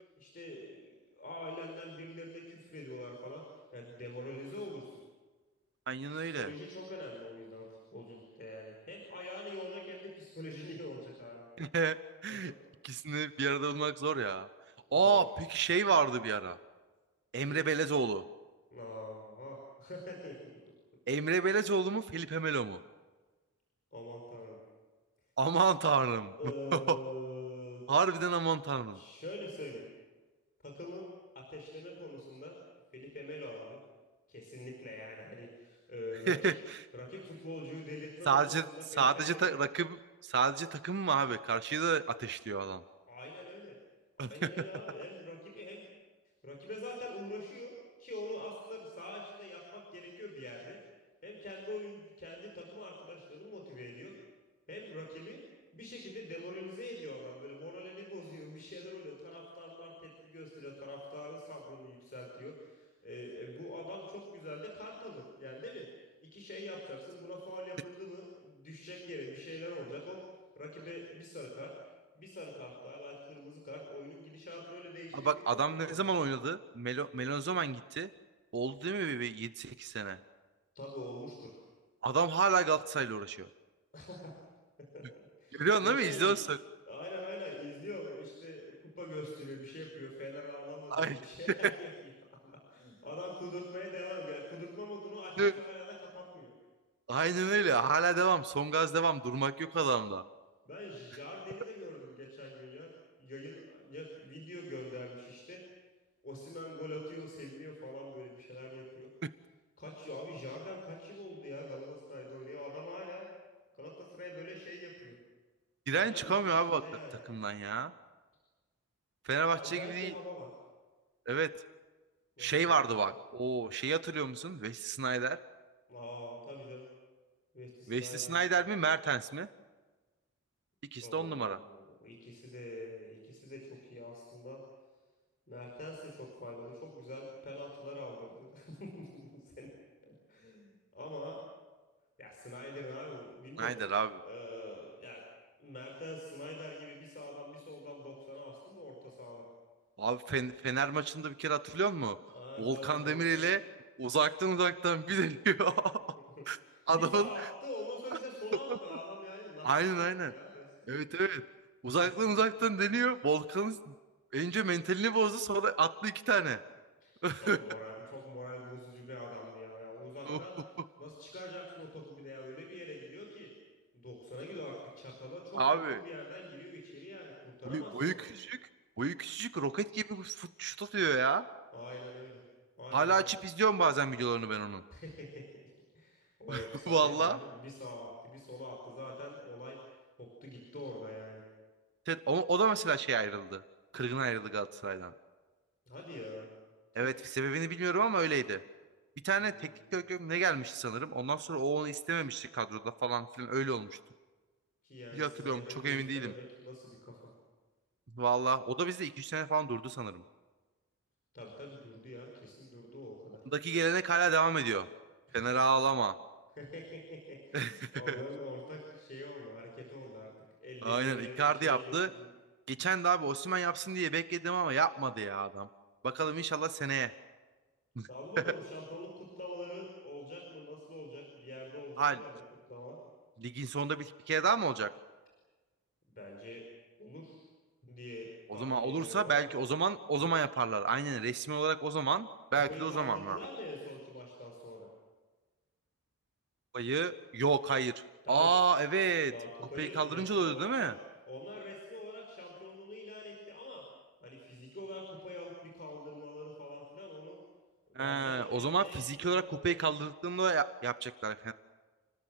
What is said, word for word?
işte ailenden birilerine küfrediyorlar falan. Yani demoralize olursun. Aynen öyle. Psikoloji çok önemli o yüzden futbolculukta yani. Hem ayağını yoracak hem de psikolojini yoracak abi. İkisini bir arada bulmak zor ya. Aa peki şey vardı bir ara. Emre Belezoğlu. Emre Belezoğlu mu Felipe Melo mu? Aman tanrım. Aman tanrım. Ee, Harbiden aman tanrım. Şöyle söyleyeyim. Takımın ateşleme konusunda Felipe Melo abi. Kesinlikle yani. Hani, e, rakip, rakip futbolcuyu delirtme. Sadece sadece ta, rakip sadece takım mı abi? Karşıyı da ateşliyor adam. Aynen öyle. Aynen öyle abi. Hem rakibi hem rakibe zaten uğraşıyor ki onu aslında saha içinde yapmak gerekiyor bir yerde. Hem kendi oyun, kendi takım arkadaşlarını motive ediyor. Hem rakibi bir şekilde demoralize ediyor adam. Böyle moralini bozuyor, bir şeyler oluyor. Taraftarlar tepki gösteriyor, taraftarın sabrını yükseltiyor. Ee, bu adam çok güzel de kart alır. Yani değil mi? İki şey yapacaksın. Buna faul yapıldı mı düşecek yere bir şeyler olacak. O rakibe bir sarı kart, bir sarı kart daha, kırmızı kart. Oyunun gidişatı öyle değişiyor. Bak adam ne zaman oynadı? Melo, Melo ne zaman gitti? Oldu değil mi bir yedi sekiz sene? Tabii olmuştur. Adam hala Galatasaray'la uğraşıyor. Görüyorsun değil mi? İzliyorsun. Aynen aynen izliyor. İşte kupa gösteriyor, bir şey yapıyor. Fener ağlamadı. Bir şey yapıyor. Adam kudurtmaya devam ediyor. Kudurtma modunu açık kamerada kapatmıyor. Aynen öyle. Hala devam. Son gaz devam. Durmak yok adamda. Ben Jardel'i de gördüm geçen gün ya. Yayın, ya, video göndermiş işte. Osimhen gol atıyor, seviniyor falan böyle bir şeyler yapıyor. Kaç yıl abi Jardel kaç yıl oldu ya Galatasaray'da oynuyor. Adam hala Galatasaray böyle şey yapıyor. Giren çıkamıyor abi bak yani. Takımdan ya. Fenerbahçe gibi değil. Evet. Şey vardı bak. O şeyi hatırlıyor musun? Wesley Sneijder. Aa tabii canım. Wesley, Wesley Sneijder mi Mertens mi? İkisi de on numara. İkisi de ikisi de çok iyi aslında. Mertens de çok faydalı. Çok güzel penaltılar aldı. Ama ya Sneijder abi. Sneijder abi. Ee, yani Mertens Sneijder gibi bir sağdan bir soldan doksana astı mı orta sahada? Abi Fener, Fener maçında bir kere hatırlıyor musun? Ha, Volkan Demirel ile uzaktan uzaktan bir deniyor. Adamın attı, ondan sonra sola attı adam yani. Aynen aynen. Evet evet. Uzaktan uzaktan deniyor. Volkan'ın önce mentalini bozdu, sonra attı iki tane. Çok moral, çok moral bozucu bir adamdı ya. Uzaktan nasıl çıkaracaksın o topu bir de ya? Öyle bir yere gidiyor ki doksana gidiyor artık çatala. Çok abi, bir yerden giriyor içeri yani. Boyu, boyu küçük. Boyu küçücük roket gibi şut atıyor ya. Aynen öyle. Aynen. Hala açıp izliyorum bazen videolarını ben onun. Valla. Bir sağa attı, bir sola attı. Zaten olay koptu gitti orada yani. Evet, o, o da mesela şey ayrıldı. Kırgın ayrıldı Galatasaray'dan. Hadi ya. Evet sebebini bilmiyorum ama öyleydi. Bir tane teknik direktör ne gelmişti sanırım. Ondan sonra o onu istememişti kadroda falan filan öyle olmuştu. Yani bir hatırlıyorum çok emin değilim. Nasıl bir kafa? Valla o da bizde iki üç sene falan durdu sanırım. Tabii tabii durdu ya kesin durdu o kadar. Buradaki gelenek hala devam ediyor. Fener ağlama. Onların ortak şey oldu, hareketi oldu artık. elli Aynen Icardi yaptı. Geçen de abi Osimhen yapsın diye bekledim ama yapmadı ya adam. Bakalım inşallah seneye. Sağ şampiyonluk kutlamaları olacak mı? Nasıl olacak? Bir yerde olacak Hal. mı kutlama? Ligin sonunda bir, bir kere daha mı olacak? Bence olur diye. O zaman olursa yani. Belki o zaman o zaman yaparlar. Aynen resmi olarak o zaman belki de o zaman. Ha. Maçtan sonra. Kupayı yok hayır. Tabii. Aa evet. Yani, kupayı kaldırınca oluyor değil mi? Onlar resmi olarak şampiyonluğunu ilan etti ama hani fiziki olarak kupayı alıp bir kaldırmaları falan filan onu. He, o zaman fiziki olarak kupayı kaldırdıklarında yap yapacaklar.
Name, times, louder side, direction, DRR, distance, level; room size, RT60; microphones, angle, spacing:
voice 1, 0.2-5.0 6.1-11.5 12.3-12.5 13.3-13.4 14.9-15.2 17.4-17.7 18.7-20.6 23.9-24.6 26.4-27.8 28.9-29.9 30.6-31.0 31.3-32.6 32.9-33.8 34.3-36.5 36.9-39.5 43.1-43.7 44.2-45.9 46.4-50.8 51.2-54.1 54.7-55.4 55.7-65.9 66.3-70.2 70.5-71.7 72.1-75.3 75.7-76.1 80.7-81.6 83.9-84.3 84.9-85.0 85.4-86.3 86.9-92.1 92.4-96.5 100.6-102.9 103.2-105.6 106.2-109.1 109.8-113.3 113.7-115.1 115.9-117.2 119.6-120.5 122.4-122.8 125.9-126.9 127.5-128.4 131.0-134.6 135.5-139.7 140.0-141.5 142.2-143.7 144.2-145.2 145.6-149.4 152.3-153.5 156.6-159.9 160.2-160.7 162.0-162.4 167.0-170.5 171.0-173.5 173.9-178.2 181.7-182.4 182.8-183.3 184.9-185.4 185.9-189.8 190.2-191.4 195.9-196.5 196.9-197.1 199.4-199.8 204.8-207.2 211.3-213.4 215.3-215.5 216.6-220.3 220.6-222.3 226.2-226.3 228.1-232.4 232.7-233.0 236.1-236.6 237.0-237.4 237.9-239.5 241.4-241.5 242.7-244.9 248.2-248.5 249.2-251.0 251.3-253.8 254.2-257.4 257.9-259.0 259.5-259.7, left 1 dB, 45° left, 1 dB, 5.1 m, -45 dB
voice 2, 5.9-6.5 11.6-12.0 12.2-12.5 12.8-14.5 14.9-16.6 17.3-18.2 21.1-22.8 25.4-26.3 26.7-26.8 27.9-29.0 36.3-36.8 38.3-38.6 39.0-42.8 44.2-44.3 75.1-78.1 78.5-80.2 82.0-83.5 85.5-86.6 90.9-91.2 95.4-95.5 97.1-100.2 115.9-116.8 117.3-117.9 119.2-120.1 121.3-121.5 122.4-125.4 127.9-129.5 130.9-131.6 143.6-144.1 150.0-152.2 152.6-153.6 154.0-156.0 156.5-156.6 156.9-157.3 158.7-158.8 159.6-160.3 160.9-161.4 161.8-163.8 164.3-166.6 167.2-167.6 170.3-170.4 175.5-176.0 177.7-178.6 179.0-181.4 182.9-184.8 186.5-187.4 192.1-193.6 193.9-195.1 196.9-198.6 199.2-203.9 205.1-206.3 208.2-210.2 213.5-214.9 215.3-216.1 217.5-217.8 218.1-218.2 220.8-222.1 222.7-225.7 226.0-227.1 228.0-228.1 232.0-232.2 233.4-234.9 238.5-243.4 246.7-247.9 248.3-249.3 249.8-250.9 257.9-261.5, right 5 dB, 60° right, 13 dB, 0.7 m, -30 dB
30.0 x 20.0 x 7.6 m, 1.3 s
head